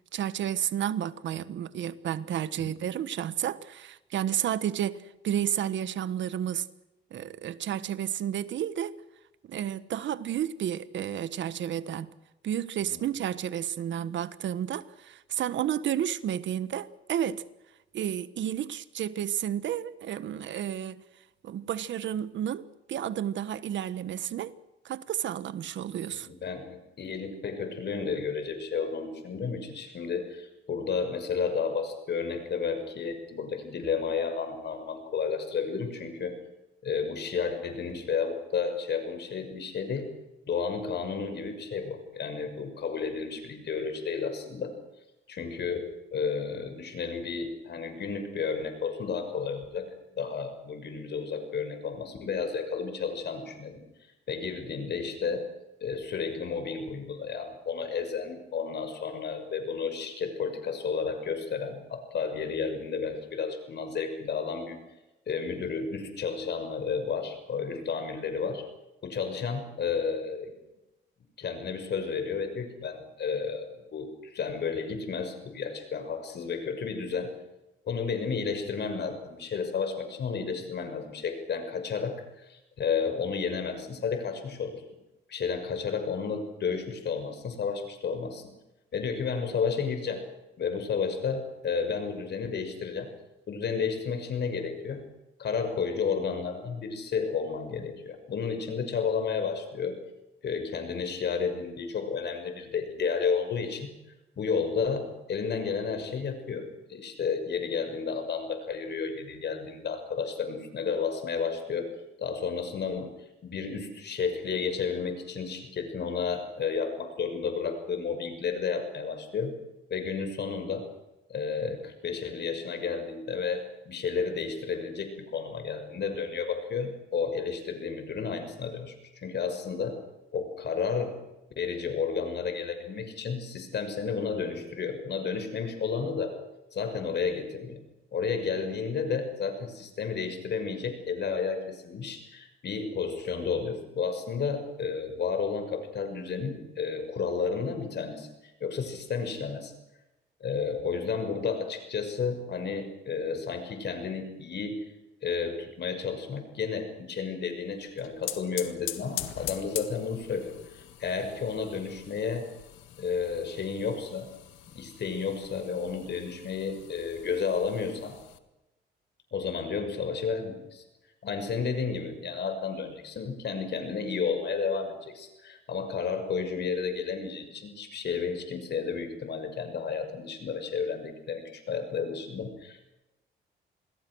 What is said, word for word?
çerçevesinden bakmayı ben tercih ederim şahsen. Yani sadece bireysel yaşamlarımız çerçevesinde değil de daha büyük bir çerçeveden, büyük resmin çerçevesinden baktığımda sen ona dönüşmediğinde evet iyilik cephesinde başarının bir adım daha ilerlemesine katkı sağlamış oluyorsun. Ben iyilik ve kötülüğün de görece bir şey olduğunu düşündüğüm için şimdi burada mesela daha basit bir örnekle belki buradaki dilemayı anlamak kolaylaştırabilirim. Çünkü e, bu şiar edilmiş veya da şey yapılmış şey, bir şey değil. Doğanın kanunu gibi bir şey bu. Yani bu kabul edilmiş bir ideoloji değil aslında. Çünkü e, düşünelim bir hani günlük bir örnek olsun daha kolay olacak. Daha bu günümüze uzak bir örnek olmasın. Beyaz yakalı bir çalışan düşünelim. Ve girdiğinde işte e, sürekli mobbing uygulayan, onu ezen, ondan sonra ve bunu şirket politikası olarak gösteren, hatta diğeri geldiğinde belki birazcık bundan zevk de alan bir e, müdürü, üst çalışanları var, üst amirleri var. Bu çalışan e, kendine bir söz veriyor ve diyor ki ben e, bu düzen böyle gitmez, bu gerçekten haksız ve kötü bir düzen. Bunu benim iyileştirmem lazım, bir şeyle savaşmak için onu iyileştirmem lazım. Bir şeyden kaçarak e, onu yenemezsin, sadece kaçmış olursun. Bir şeyden kaçarak onunla dövüşmüş de olmazsın, savaşmış da olmazsın. Ve diyor ki ben bu savaşa gireceğim ve bu savaşta e, ben bu düzeni değiştireceğim. Bu düzeni değiştirmek için ne gerekiyor? Karar koyucu organlardan birisi olman gerekiyor. Bunun için de çabalamaya başlıyor. E, kendine şiar edindiği çok önemli bir de ideali olduğu için bu yolda elinden gelen her şeyi yapıyor. İşte yeri geldiğinde adam da kayırıyor, yeri geldiğinde arkadaşların üstüne de basmaya başlıyor. Daha sonrasında bir üst şefliğe geçebilmek için şirketin ona e, yapmak zorunda bıraktığı mobbingleri de yapmaya başlıyor. Ve günün sonunda e, kırk beş elli yaşına geldiğinde ve bir şeyleri değiştirebilecek bir konuma geldiğinde dönüyor bakıyor. O eleştirdiği müdürün aynısına dönüşmüş. Çünkü aslında o karar verici organlara gelebilmek için sistem seni buna dönüştürüyor. Buna dönüşmemiş olanı da zaten oraya getirmiyor. Oraya geldiğinde de zaten sistemi değiştiremeyecek, eli ayağı kesilmiş bir pozisyonda oluyorsun. Bu aslında e, var olan kapital düzenin e, kurallarından bir tanesi. Yoksa sistem işlemez. E, o yüzden burada açıkçası hani e, sanki kendini iyi e, tutmaya çalışmak gene Nietzsche'nin dediğine çıkıyor. Yani katılmıyorum dedin ama adam da zaten bunu söylüyor. Eğer ki ona dönüşmeye e, şeyin yoksa, isteğin yoksa ve onu dönüşmeyi e, göze alamıyorsan o zaman diyor bu savaşı vermeyeceksin. Aynı senin dediğin gibi yani arkadan döneceksin, kendi kendine iyi olmaya devam edeceksin. Ama karar koyucu bir yere de gelemeyeceğin için hiçbir şeye ve hiç kimseye de büyük ihtimalle kendi hayatın dışında ve çevrendekilerin küçük hayatları dışında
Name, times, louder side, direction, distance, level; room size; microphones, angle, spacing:
voice 1, 0.1-6.7 7.1-9.0 9.5-12.1 12.4-17.4 17.9-21.0 21.4-24.5 24.8-26.3, right 10 dB, 70° right, 1.4 m, -31 dB
voice 2, 26.1-36.3 36.8-40.1 40.5-44.8 45.3-49.9 50.2-53.8 54.3-55.5 55.8-64.8 65.3-68.6 69.0-70.5 71.4-77.3 77.9-84.8 85.3-88.5 88.9-90.2 90.6-93.1 93.5-95.1 95.4-100.0 100.4-103.9 104.4-111.9 112.2-119.6 119.9-120.9 121.3-130.0 130.3-131.2 131.6-136.4 136.7-137.8 138.1-149.7 150.4-154.8 155.2-162.5 163.0-164.3 164.7-168.2 169.3-170.8 171.2-182.9, left 5 dB, 60° left, 6.2 m, -32 dB
sound 1, 157.8-168.4, left 13 dB, 90° left, 1.8 m, -42 dB
27.5 x 21.0 x 6.4 m
cardioid pair, 90°, 20 cm